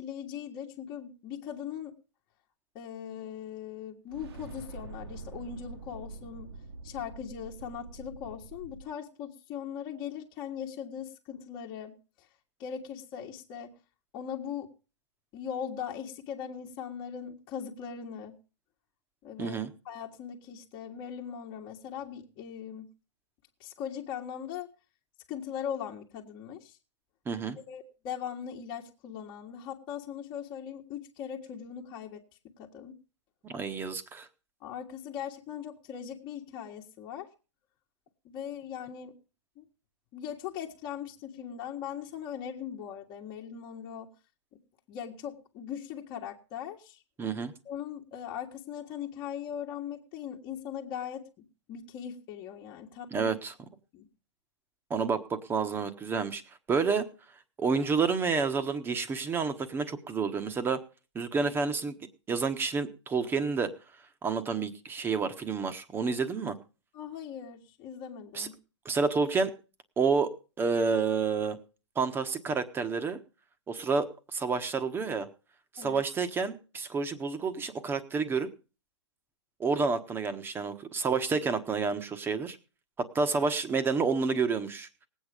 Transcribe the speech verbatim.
etkileyiciydi. Çünkü bir kadının eee, bu pozisyonlarda işte oyunculuk olsun, şarkıcı, sanatçılık olsun bu tarz pozisyonlara gelirken yaşadığı sıkıntıları, gerekirse işte ona bu yolda eşlik eden insanların kazıklarını Hı ve hı. hayatındaki işte Marilyn Monroe mesela bir e, psikolojik anlamda sıkıntıları olan bir kadınmış. Hı hı. Devamlı ilaç kullanan ve hatta sana şöyle söyleyeyim üç kere çocuğunu kaybetmiş bir kadın. Ay yazık. Arkası gerçekten çok trajik bir hikayesi var. Ve yani ya çok etkilenmiştim filmden. Ben de sana öneririm bu arada. Marilyn Monroe ya çok güçlü bir karakter. Hı hı. Onun e, arkasında yatan hikayeyi öğrenmek de in- insana gayet bir keyif veriyor yani. Tatlı bir Evet. Ona bakmak lazım, evet, güzelmiş. Böyle oyuncuların ve yazarların geçmişini anlatan filmler çok güzel oluyor. Mesela Yüzüklerin Efendisi'ni yazan kişinin Tolkien'in de anlatan bir şeyi var, film var. Onu izledin mi? Aa, hayır, Mes- izlemedim. Mesela Tolkien o eee, fantastik karakterleri, o sıra savaşlar oluyor ya. Evet. Savaştayken psikoloji bozuk olduğu için o karakteri görüp oradan aklına gelmiş, yani o savaştayken aklına gelmiş o şeyler. Hatta savaş meydanında onları görüyormuş.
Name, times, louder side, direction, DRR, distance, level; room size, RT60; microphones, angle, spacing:
voice 1, 0.0-1.9 2.8-6.5 6.8-12.3 12.6-13.8 14.1-14.7 15.3-18.4 19.2-19.6 19.9-22.9 23.6-24.7 25.3-26.8 27.6-32.2 32.6-33.0 34.6-37.3 38.3-39.1 39.6-39.7 40.1-44.1 44.9-47.0 47.7-53.3 53.9-54.1 66.9-68.6 75.8-76.0, left 8 dB, 30° left, 0 dB, 1.7 m, -40 dB
sound 1, 4.1-8.8, right 3 dB, 60° right, 1.7 m, -45 dB
voice 2, 19.4-19.7 27.3-27.6 33.5-34.3 47.2-47.5 53.1-53.5 54.9-56.4 56.7-57.0 57.6-60.8 61.1-62.0 62.3-63.7 64.2-66.6 68.3-68.5 68.8-69.5 70.0-71.6 71.9-73.2 73.7-75.3 75.7-78.5 79.6-82.6 83.1-84.9, right 5 dB, 15° right, 10 dB, 1.3 m, -29 dB
19.0 x 8.5 x 5.2 m, 0.35 s
hypercardioid pair, 120°, 15 cm